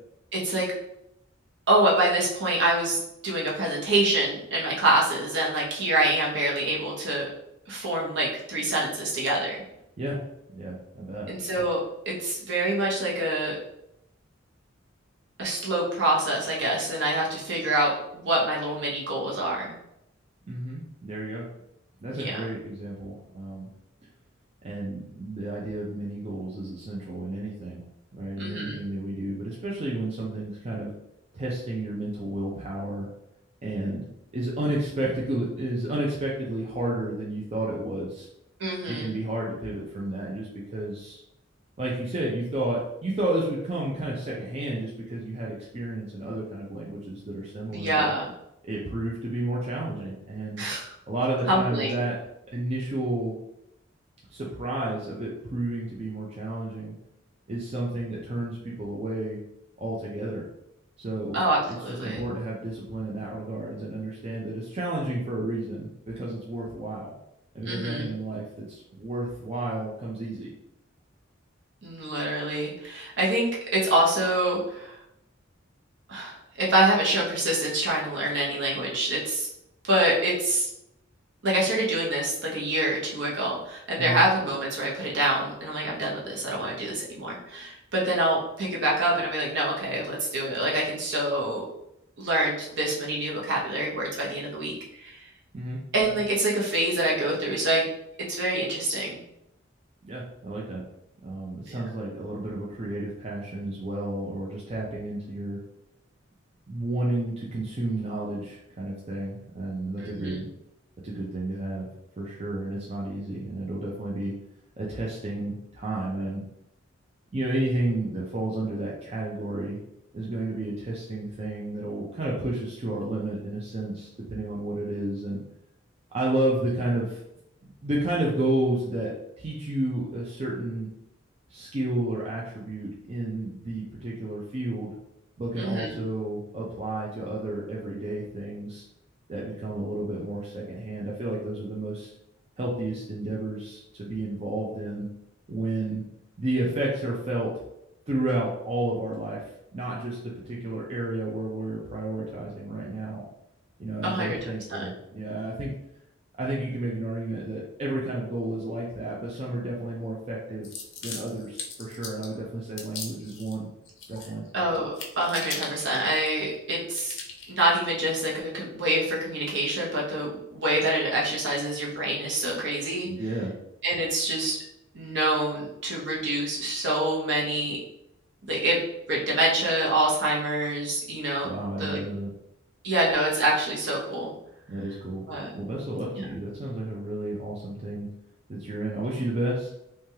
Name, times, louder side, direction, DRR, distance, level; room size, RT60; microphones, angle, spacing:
voice 1, 0.3-0.7 1.7-3.0 3.2-7.3 7.7-9.6 11.3-13.6 15.4-19.7 22.1-22.3 28.4-28.8 38.6-39.1 47.7-48.3 50.6-50.9 51.5-51.9 61.3-62.2 67.6-68.1 71.8-75.0 76.1-79.5 79.9-80.7 81.4-91.6 92.2-95.3 95.9-97.9 98.3-99.2 101.7-101.8 110.0-110.4 135.6-136.0 154.0-154.4 154.7-154.8 164.5-167.2 167.5-173.1 173.8-174.6 174.9-177.8 178.4-178.8 179.1-181.5 181.8-182.0 182.8-184.3 185.3-185.5 186.1-186.2, right 1 dB, 65° right, -3 dB, 0.8 m, -26 dB
voice 2, 10.5-11.3 20.5-21.5 22.0-23.7 24.6-27.8 28.1-30.9 31.3-33.1 33.6-34.1 34.3-38.3 38.9-41.2 41.8-48.1 48.6-50.6 51.1-52.1 52.5-53.4 54.3-56.9 57.5-59.4 59.8-60.4 61.0-61.4 61.6-67.1 67.5-70.5 84.0-84.2 95.5-95.8 100.0-100.8 101.2-105.6 106.7-110.5 111.0-111.9 112.2-114.3 114.8-116.4 117.3-119.8 120.1-125.4 126.1-127.2 127.6-129.1 129.4-130.9 131.5-134.9 135.4-138.8 139.3-142.1 142.6-145.1 145.5-146.0 146.4-147.5 148.1-149.4 149.7-150.2 150.5-153.2 153.8-155.7 156.4-160.7 161.0-163.7 164.1-164.4 173.1-173.5 181.4-182.3 184.7-185.2 185.5-188.1 188.5-189.7, right 1 dB, 30° right, -4 dB, 0.4 m, -31 dB
sound 1, 160.6-162.3 162.8-163.5 163.9-164.5 164.7-166.6 166.9-167.5, left 5 dB, 80° left, 0.5 m, -38 dB
3.1 x 2.3 x 2.7 m, 0.81 s
head